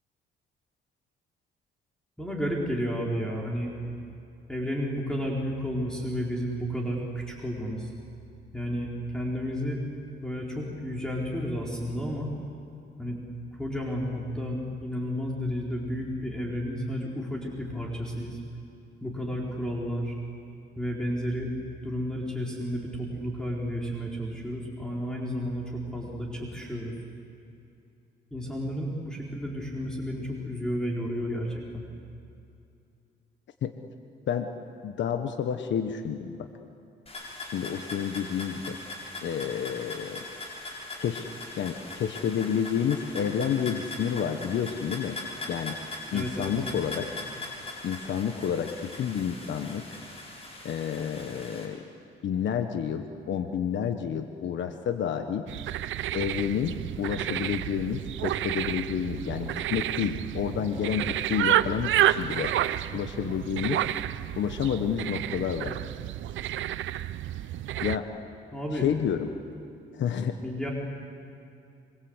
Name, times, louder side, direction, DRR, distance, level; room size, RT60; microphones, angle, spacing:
voice 1, 2.2-3.7 4.5-7.9 8.5-9.8 10.2-12.3 13.0-13.2 13.5-18.4 19.0-20.2 20.8-21.5 21.8-26.9 28.3-31.8 46.1-46.5 68.5-68.9 70.4-70.7, equal, 5° left, -3 dB, 4.7 m, -32 dB
voice 2, 34.8-36.5 37.5-38.8 39.2-40.3 41.0-41.3 41.5-45.2 45.5-45.8 46.1-47.1 47.8-49.8 50.6-51.8 52.2-55.5 56.1-62.5 62.9-63.8 64.4-65.7 67.8-68.1 68.7-69.3 69.9-70.3, left 8 dB, 65° left, 7 dB, 1.3 m, -29 dB
sound 1, 37.1-51.7, left 2 dB, 30° left, 6.9 m, -40 dB
sound 2, 55.5-68.0, right 12 dB, 75° right, 0.8 m, -30 dB
26.0 x 24.5 x 8.2 m, 2.6 s
cardioid pair, 90°, 20 cm